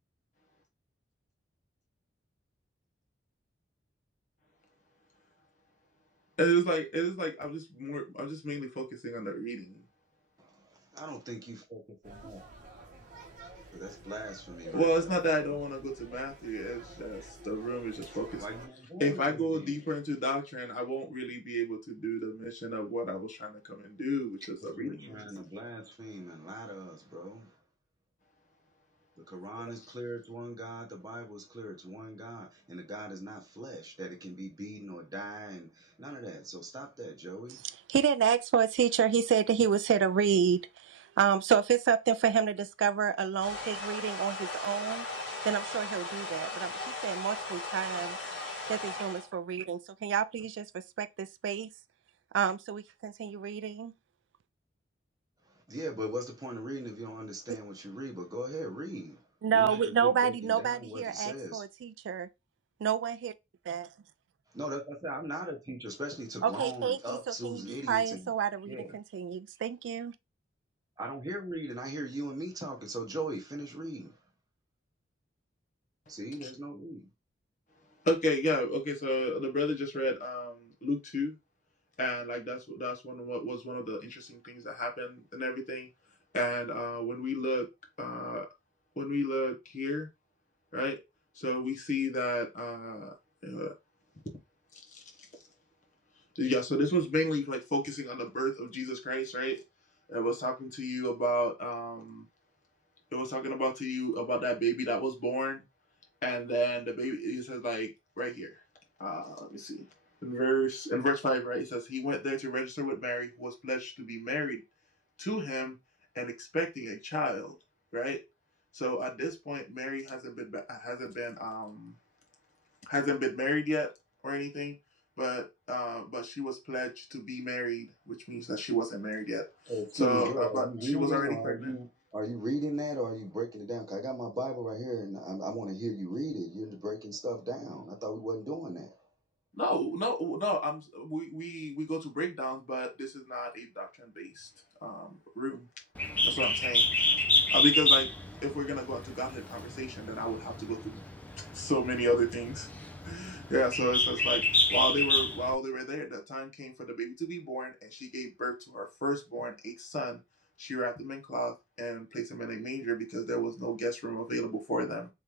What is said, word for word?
And it's like it's like I'm just more I'm just mainly focusing on the reading. I don't think you focus on that. That's blasphemy. Right? Well, it's not that I don't want to go to Matthew. It's just the room is just focused. Like, if I go deeper into doctrine, I won't really be able to do the mission of what I was trying to come and do, which is a reading. Trying to blaspheme and lie to us, bro. The Quran is clear, it's one God. The Bible is clear, it's one God. And the God is not flesh, that it can be beaten or die, and none of that. So stop that, Joey. He didn't ask for a teacher. He said that he was here to read. Um, so if it's something for him to discover alone, his reading on his own, then I'm sure he'll do that. But I'm, he said multiple times that this room is for reading. So can y'all please just respect this space um, so we can continue reading? Yeah, but what's the point of reading if you don't understand what you read? But go ahead, read. No, we, nobody, nobody here asked for a teacher. No one here did that. No, that's what I said. I'm not a teacher, especially to grown okay, thank you. So can you be quiet so while the reading yeah. continues? Thank you. I don't hear reading. I hear you and me talking. So Joey, finish reading. See, there's no reading. Okay, yeah. Okay, so the brother just read um, Luke two. And like that's that's one of what was one of the interesting things that happened and everything. And uh, when we look uh, when we look here, right? So we see that uh, uh, yeah. So this was mainly like focusing on the birth of Jesus Christ, right? It was talking to you about um, it was talking about to you about that baby that was born, and then the baby. It says like right here. Uh, let me see. In verse in verse five, right, it says, he went there to register with Mary, who was pledged to be married to him and expecting a child, right? So at this point, Mary hasn't been hasn't been um hasn't been married yet or anything, but uh, but she was pledged to be married, which means that she wasn't married yet. Oh, so uh, but she was already pregnant. Are you reading that, or are you breaking it down? Cause I got my Bible right here, and I, I want to hear you read it. You're breaking stuff down. I thought we wasn't doing that. No, no, no. I'm. We, we, we go to breakdowns, but this is not a doctrine-based um, room. That's what I'm saying. Uh, because like, if we're gonna go into Godhead conversation, then I would have to go through so many other things. Yeah. So it's just like while they were while they were there, the time came for the baby to be born, and she gave birth to her firstborn, a son. She wrapped him in cloth and placed him in a manger because there was no guest room available for them.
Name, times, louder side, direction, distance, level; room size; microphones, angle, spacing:
voice 1, 6.4-9.8 14.6-18.4 19.0-25.2 76.4-76.5 78.0-81.3 82.0-85.9 86.3-87.7 88.0-88.5 89.0-90.1 90.7-91.0 91.4-93.1 93.4-93.7 94.7-95.0 96.3-99.6 100.1-102.2 103.1-105.6 106.2-107.9 108.2-108.5 109.0-109.9 110.2-114.6 115.2-115.7 116.1-117.5 117.9-118.2 118.7-121.9 122.9-123.9 124.2-124.7 125.2-129.4 129.9-131.7 139.6-144.5 144.8-145.7 146.2-146.9 147.5-148.1 148.4-151.0 151.4-152.7 153.0-154.4 154.7-160.2 160.6-165.1, equal, 40° left, 1.1 m, -32 dB
voice 2, 10.4-11.8 12.0-12.4 13.7-15.6 18.4-19.9 24.6-27.5 29.2-37.6 55.7-59.2 59.5-61.6 64.5-68.3 68.6-69.0 71.0-74.1 76.1-77.1 129.7-139.0, right 1 dB, 20° right, 1.0 m, -38 dB
sound 1, 12.0-18.7, right 2 dB, 45° right, 0.9 m, -50 dB
voice 3, 37.9-40.6 40.9-45.0 45.4-48.2 48.4-50.7 51.0-51.7 52.3-53.9 59.4-62.3 62.8-63.3 63.7-63.9 66.4-67.2 67.4-70.1, right 7 dB, 75° right, 0.3 m, -29 dB
sound 2, 43.4-49.3, left 2 dB, 70° left, 1.5 m, -38 dB
Bird, 146.0-155.5, left 2 dB, 10° left, 0.4 m, -28 dB
3.6 x 3.3 x 3.0 m
head